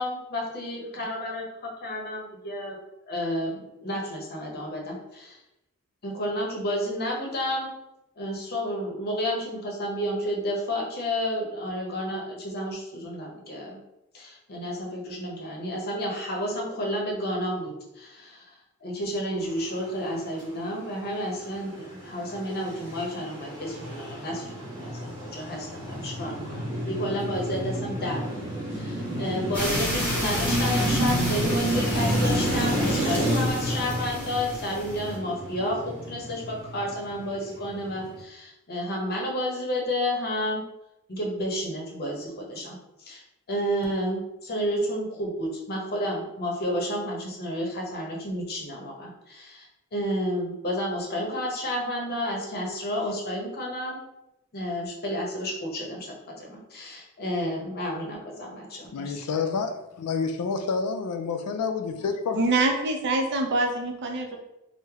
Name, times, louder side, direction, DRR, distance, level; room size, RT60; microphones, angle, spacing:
voice 1, 0.0-2.8 3.1-5.4 6.0-7.7 8.2-13.8 14.1-18.5 18.8-28.2 28.7-35.8 36.1-40.6 41.1-43.2 43.5-54.0 54.5-56.1 56.4-59.2, equal, 45° left, -1 dB, 0.7 m, -31 dB
sound 1, 21.5-38.2, right 1 dB, 20° right, 1.1 m, -30 dB
sound 2, 29.5-35.2, equal, 5° left, 0.9 m, -32 dB
voice 2, 58.9-62.4, left 5 dB, 85° left, 8 dB, 0.4 m, -28 dB
voice 3, 62.3-64.4, right 2 dB, 50° right, 3 dB, 0.5 m, -25 dB
3.2 x 2.1 x 3.4 m, 0.91 s
head